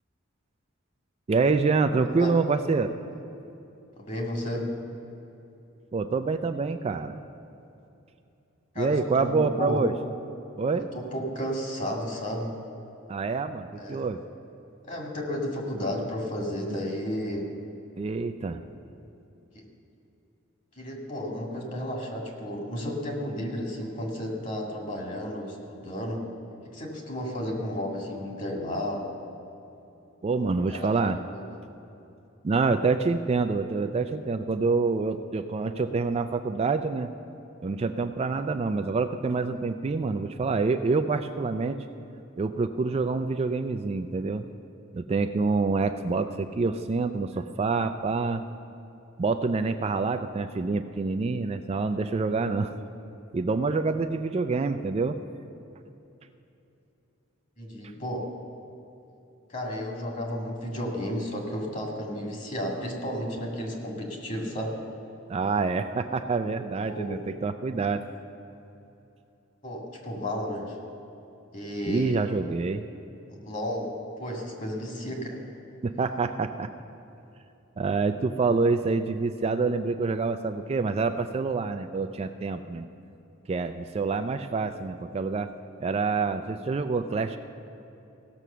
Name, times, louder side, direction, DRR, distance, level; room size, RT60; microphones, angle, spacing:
voice 1, 1.3-2.9 5.9-7.2 8.8-9.9 10.6-10.9 13.1-14.2 18.0-18.6 30.2-31.2 32.4-37.1 37.6-41.8 42.4-44.4 44.9-48.4 49.2-52.7 53.3-55.2 65.3-68.0 71.9-72.8 75.8-76.7 77.8-82.9 83.5-85.5 85.8-87.4, right 4 dB, 30° right, 7 dB, 0.3 m, -26 dB
voice 2, 4.0-4.7 8.7-9.8 10.9-12.5 13.8-14.0 14.8-17.5 19.5-19.6 20.8-26.2 26.7-29.1 30.4-30.9 31.3-31.4 57.6-58.2 59.5-64.8 66.8-67.2 69.6-70.8 71.5-72.2 73.3-73.9 74.2-75.4, equal, 40° left, 0 dB, 2.1 m, -33 dB
16.0 x 6.1 x 6.8 m, 2.8 s
head